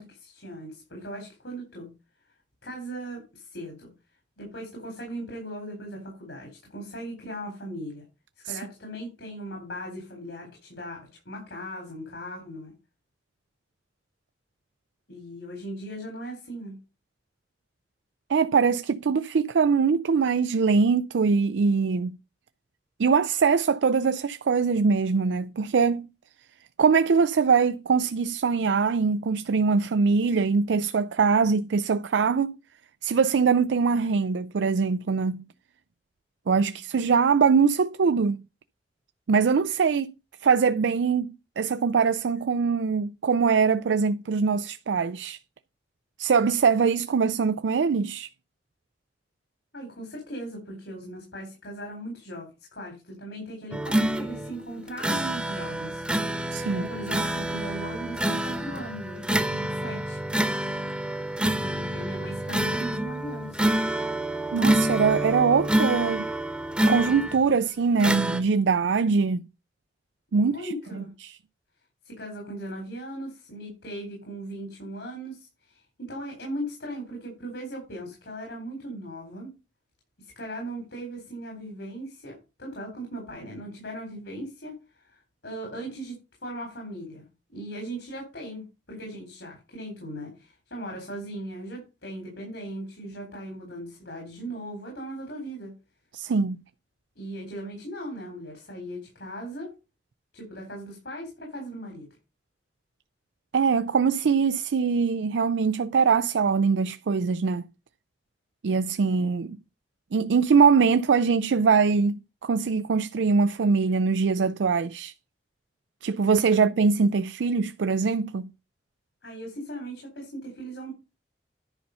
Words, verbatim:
que se tinha antes, porque eu acho que quando tu casa cedo, depois tu consegue um emprego logo depois da faculdade, tu consegue criar uma família, se calhar tu também tem uma base familiar que te dá, tipo, uma casa, um carro, não é? E hoje em dia já não é assim, né? É, parece que tudo fica muito mais lento e, e, e o acesso a todas essas coisas mesmo, né? Porque como é que você vai conseguir sonhar em construir uma família, em ter sua casa e ter seu carro, se você ainda não tem uma renda, por exemplo, né? Eu acho que isso já bagunça tudo. Mas eu não sei fazer bem essa comparação com como era, por exemplo, para os nossos pais. Você observa isso conversando com eles? Ai, com certeza, porque os meus pais se casaram muito jovens. Claro que tu também tem aquele momento que eles se encontraram muito jovens. Sim. Por exemplo, Nossa, era, era outra conjuntura, assim, né? De idade. Muito muito. diferente. Se casou com dezenove anos, me teve com vinte e um anos. Então é, é muito estranho, porque por vezes eu penso que ela era muito nova, e se calhar não teve assim a vivência, tanto ela quanto meu pai, né? Não tiveram a vivência ah, antes de formar família. E a gente já tem, porque a gente já, que nem tu, né? Já mora sozinha, já tem independente, já tá aí mudando de cidade de novo, é dona da tua vida. Sim. E antigamente não, né? A mulher saía de casa, tipo, da casa dos pais pra casa do marido. É como se, se realmente alterasse a ordem das coisas, né? E assim, em, em que momento a gente vai conseguir construir uma família nos dias atuais? Tipo, você já pensa em ter filhos, por exemplo? Aí eu sinceramente já penso em ter filhos há um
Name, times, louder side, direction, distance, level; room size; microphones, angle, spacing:
voice 1, 0.0-1.9 2.6-3.9 4.4-8.0 8.4-12.7 15.1-16.8 36.6-36.8 49.7-56.0 56.7-60.2 61.6-63.6 70.3-71.1 72.0-79.5 80.4-95.7 97.2-99.7 100.3-102.1 119.2-120.9, right 1 dB, 80° left, 4.3 m, -38 dB
voice 2, 18.3-22.2 23.0-26.1 26.8-32.6 33.0-35.5 36.5-38.4 39.3-40.1 40.4-45.4 46.2-48.3 56.5-56.9 64.5-66.3 66.9-69.5 70.3-71.3 96.1-96.6 103.5-107.6 108.6-109.6 110.1-115.1 116.0-118.5, right 5 dB, 90° right, 0.4 m, -23 dB
sound 1, 53.7-67.5 68.0-68.4, right 1 dB, 5° right, 1.0 m, -27 dB
10.5 x 5.5 x 5.4 m
head